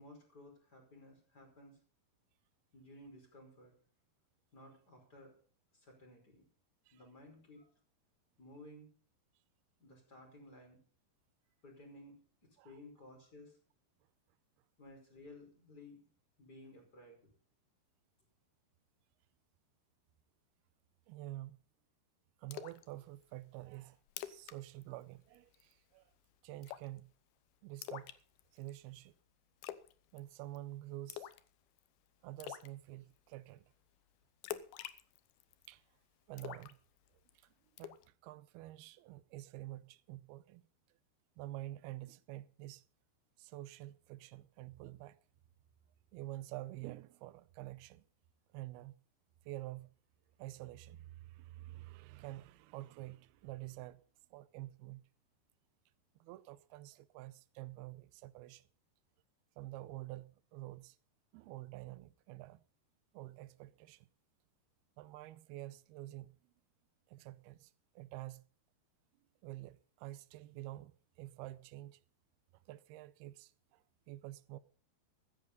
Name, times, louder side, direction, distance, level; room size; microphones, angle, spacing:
voice 1, 0.0-1.8 2.7-3.7 4.5-5.3 5.7-6.4 6.9-7.7 8.4-8.9 9.8-10.8 11.6-12.2 12.4-13.6 14.8-16.0 16.4-17.3, left 1 dB, 25° left, 5.6 m, -56 dB
voice 2, 21.1-21.6 22.4-26.1 26.4-27.1 27.6-28.2 28.5-29.1 30.1-31.3 32.2-33.7 35.7-35.8 36.3-36.8 37.3-40.7 41.4-42.8 43.4-45.2 46.1-48.0 48.5-49.0 49.5-49.9 50.4-54.0 54.3-55.0 56.2-58.7 59.6-61.0 61.3-62.6 63.1-64.1 65.0-66.5 67.1-68.5 69.4-72.0 72.5-74.6, right 16 dB, 80° right, 2.6 m, -48 dB
Splash splatter, 22.5-22.9 23.2-23.3 23.7-23.8 24.1-24.6 24.8-25.0 25.4-25.7 26.6-27.0 27.8-28.7 29.6-29.9 30.2-30.6 31.1-31.5 31.8-31.9 32.4-32.7 34.4-35.7 36.4-37.3 37.8-38.1, left 12 dB, 80° left, 2.7 m, -46 dB
15.5 x 14.0 x 4.0 m
omnidirectional pair, 4.6 m